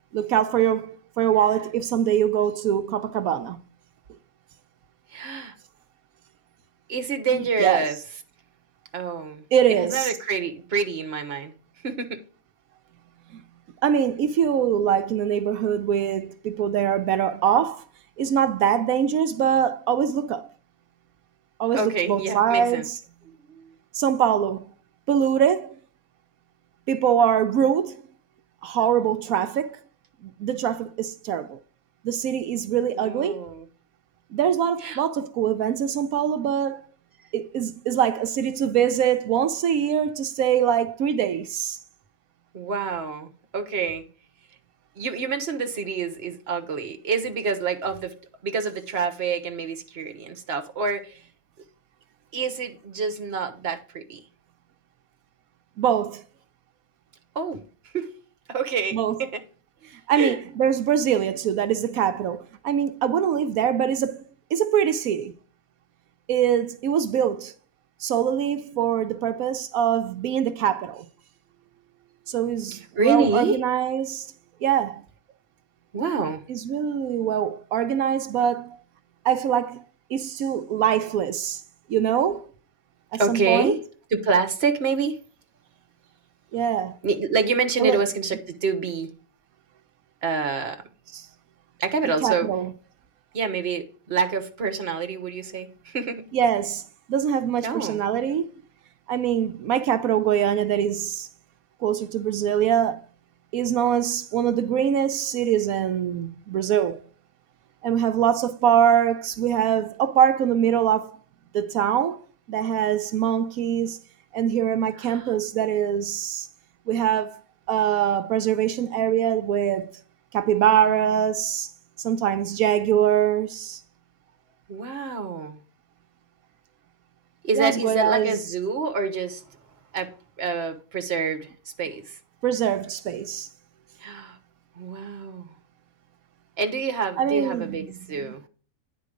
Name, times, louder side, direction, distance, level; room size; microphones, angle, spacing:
voice 1, 0.1-3.6 7.3-7.8 9.5-10.1 13.3-13.4 13.8-17.8 18.2-20.5 21.6-23.0 23.9-24.7 25.1-25.8 26.9-28.0 28.6-29.8 30.2-31.6 32.0-33.4 34.3-36.8 37.3-41.8 55.8-56.2 58.9-59.2 60.1-64.2 64.5-65.3 66.3-67.5 68.0-71.1 72.3-74.3 74.6-75.0 76.5-78.8 79.2-79.8 80.1-81.6 81.9-82.5 83.1-83.8 86.5-86.9 87.8-88.0 91.1-91.2 92.2-92.7 96.3-96.8 97.1-98.5 99.1-101.3 101.8-103.0 103.5-107.0 107.8-111.1 111.5-112.2 112.5-114.0 114.3-116.5 116.9-117.4 117.7-119.9 120.3-121.7 122.0-123.8 127.6-128.4 132.4-133.5 137.2-137.9 138.1-138.3, right 9 dB, 85° right, 1.1 m, -23 dB
voice 2, 5.1-5.5 6.9-8.0 8.9-9.4 9.7-11.5 11.8-12.2 21.7-22.8 23.5-23.7 32.9-33.6 34.8-35.0 42.5-44.0 45.0-48.1 48.4-51.2 52.3-54.2 57.3-57.6 57.9-58.1 58.5-59.4 60.1-60.4 72.7-73.6 75.9-76.4 83.1-83.8 84.1-85.2 87.0-89.1 90.2-90.8 91.8-92.5 93.3-96.3 97.6-98.0 115.0-115.3 120.5-121.1 124.7-125.6 127.4-129.4 129.9-130.1 130.4-131.5 131.8-132.2 134.0-134.4 134.7-135.5 136.6-138.5, right 5 dB, 50° right, 1.3 m, -27 dB
9.4 x 4.5 x 5.0 m
omnidirectional pair, 1.4 m